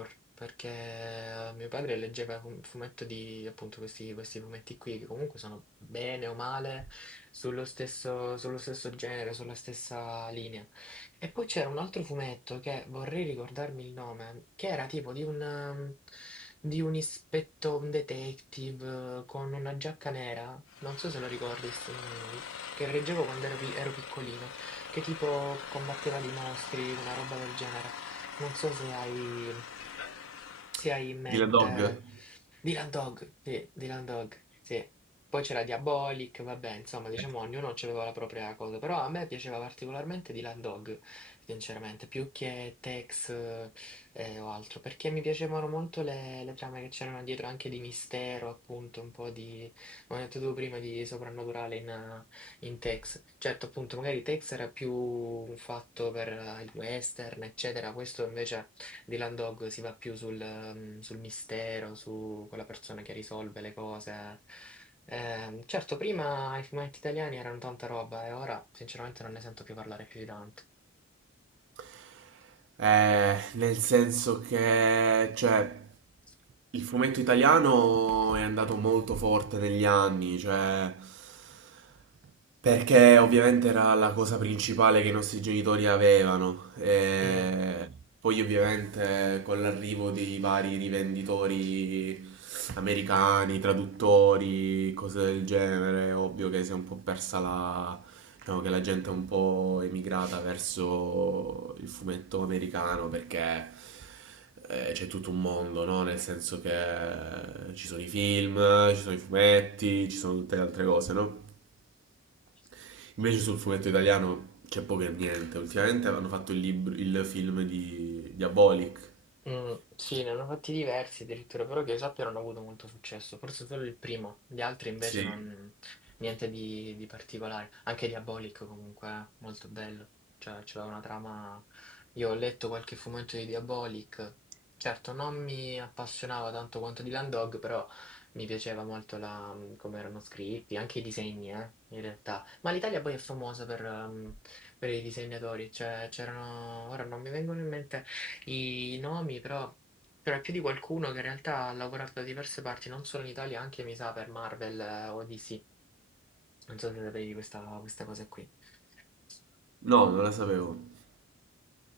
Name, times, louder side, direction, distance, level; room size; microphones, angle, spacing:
voice 1, 0.0-22.4 22.8-29.7 30.8-34.9 35.3-70.5 76.3-76.4 87.2-87.6 119.5-130.1 130.4-134.3 134.8-149.7 150.2-155.6 156.7-158.8 159.3-159.4, left 1 dB, 5° left, 0.6 m, -38 dB
sound 1, 20.7-31.0, left 7 dB, 80° left, 0.5 m, -42 dB
voice 2, 31.3-32.0 71.8-72.1 72.8-75.9 76.7-81.6 82.6-87.9 88.2-98.1 98.4-104.4 104.6-111.5 112.8-119.1 125.1-125.3 159.8-160.9, right 5 dB, 60° right, 0.3 m, -27 dB
4.4 x 2.7 x 2.5 m
head